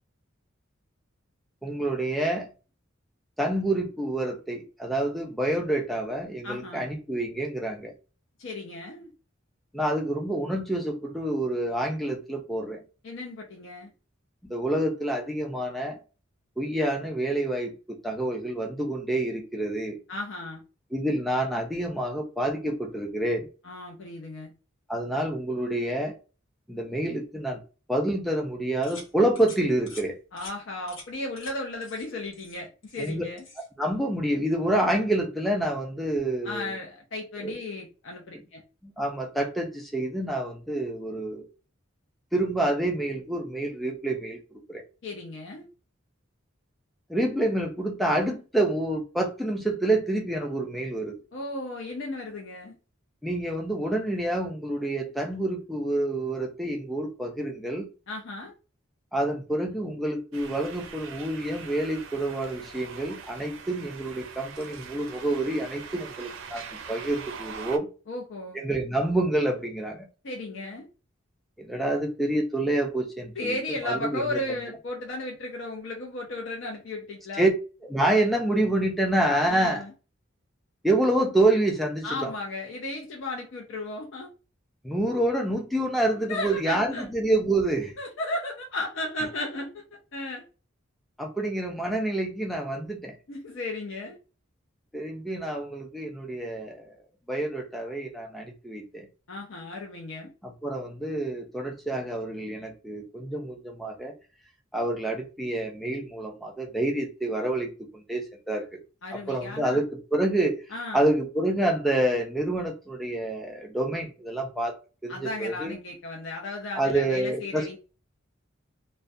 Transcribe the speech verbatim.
உங்களுடைய தன்குறிப்பு விவரத்தை, அதாவது பயோடேட்டாவ எங்களுக்கு ஆஹா. அனுப்பி வைங்கங்கிறாங்க. சரிங்க. நான் அதுக்கு ரொம்ப உணர்ச்சி வசப்பட்டு ஒரு ஆங்கிலத்தில போடுறேன். என்னன்னு போட்டீங்க? இந்த உலகத்தில அதிகமான பொய்யான வேலைவாய்ப்பு தகவல்கள் வந்து கொண்டே இருக்கிறது. ஆஹா. இதில் நான் அதிகமாக பாதிக்கப்பட்டிருக்கிறேன். ஆ புரியுதுங்க. அதனால் உங்களுடைய இந்த மெயிலுக்கு நான் பதில் தர முடியாத குழப்பத்தில் இருக்கிறேன். ஆஹா! அப்படியே உள்ளத உள்ளதபடி சொல்லிட்டீங்க. உங்க சரிங்க. நம்ப முடியல. இது ஒரு ஆங்கிலத்தில நான் வந்து ஆ டைப் பண்ணி அனுப்புறீங்க. ஆமா தட்டச்சு செய்து நான் வந்து ஒரு திரும்ப அதே மெயிலுக்கு ஒரு மெயில் ரீப்ளை மெயில் குடுக்குறேன். சரிங்க. ரீப்ளை மெயில் குடுத்த அடுத்த ஒரு பத்து நிமிஷத்திலே திருப்பி எனக்கு ஒரு மெயில் வருது. ஓ! என்னன்னு வருதுங்க? நீங்க வந்து உடனடியாக உங்களுடைய தன்குறிப்பு விவ விவரத்தை எங்கோடு பகிருங்கள். ஆஹா. அதன் பிறகு உங்களுக்கு வழங்கப்படும் ஊதியம், வேலை தொடர்பான விஷயங்கள் அனைத்தும் எங்களுடைய கம்பெனி முழு முகவரி அனைத்தும் உங்களுக்கு நாங்கள் பகிர்ந்து கொள்வோம். ஓஹோ! எங்களை நம்புங்கள் அப்படிங்கிறாங்க. சரிங்க. என்னடா இது பெரிய தொல்லையா போச்சேன்னு சரி சொல்லிட்டு எல்லா மறுபடியும் பக்கமும் என்ன ஒரு பண்றேன், போட்டு தானே விட்டுருக்கிறோம். உங்களுக்கும் போட்டு விடுறேன்னு அனுப்பி விட்டீங்களா? சரி நான் என்ன முடிவு பண்ணிட்டேன்னா, ஆ. எவ்வளவோ தோல்விய சந்திச்சுட்டோம். ஆமாங்க. இதையும் சும்மா அனுப்பி விட்டுருவோம். நூறோட நூத்தி ஒண்ணா இருந்துட்டு போகுது. யாருக்கு தெரிய போகுது? அ. அப்படிங்கிற மனநிலைக்கு நான் வந்துட்டேன். சரிங்க. திரும்பி நான் உங்களுக்கு என்னுடைய பயோடேட்டாவை நான் அனுப்பி வைத்தேன். ஆஹா, அருமைங்க. அப்புறம் வந்து தொடர்ச்சியாக அவர்கள் எனக்கு கொஞ்சம் கொஞ்சமாக அவர்கள் அனுப்பிய மெயில் மூலமாக தைரியத்தை வரவழைத்துக் கொண்டே சென்றார்கள். அப்புறம் அருமைங்க. வந்து ஆனா அதுக்கு பிறகு ஆ அதுக்கு பிறகு அந்த நிறுவனத்தினுடைய டொமைன் இதெல்லாம் பார்த்து தெரிஞ்ச அதாங்க பிறகு நானும் கேட்க வந்தேன். அதாவது அது அதுல வேலை செய்ற ட்ரஸ்ட்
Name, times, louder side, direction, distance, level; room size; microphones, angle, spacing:
voice 1, 1.6-2.5 3.4-7.9 9.7-12.8 14.4-16.0 16.6-20.0 20.9-23.5 24.9-26.1 26.7-27.6 27.9-30.2 33.0-33.2 33.8-36.7 37.4-37.5 39.0-41.5 42.3-44.4 44.7-44.8 47.1-51.2 53.2-57.9 59.1-67.9 68.5-70.1 71.6-73.5 73.8-74.2 77.4-77.5 77.9-79.8 80.8-82.3 84.8-87.9 91.2-93.2 94.9-97.0 97.3-99.1 100.4-104.1 104.7-108.8 109.1-110.6 110.9-114.8 115.0-115.8 116.7-117.8, right 1 dB, ahead, 0.4 m, -27 dB
voice 2, 6.4-6.9 8.4-9.1 13.0-13.9 20.1-20.6 23.6-24.5 30.3-33.4 36.4-38.6 45.0-45.7 51.3-52.8 58.1-58.5 68.1-68.6 70.2-70.9 73.4-77.5 79.5-79.9 82.0-84.3 86.3-87.1 88.0-90.4 93.3-94.2 99.3-100.3 109.0-109.8 110.7-111.1 115.1-117.8, left 2 dB, 65° left, 0.5 m, -35 dB
sound 1, 28.8-29.1 29.4-29.6 29.9-30.1 30.4-30.5 30.9-31.1 31.4-31.5 31.8-32.1 32.3-33.1 33.4-33.7, left 2 dB, 85° left, 1.1 m, -45 dB
sound 2, 60.3-67.8, right 6 dB, 70° right, 0.4 m, -42 dB
2.2 x 2.1 x 2.5 m
head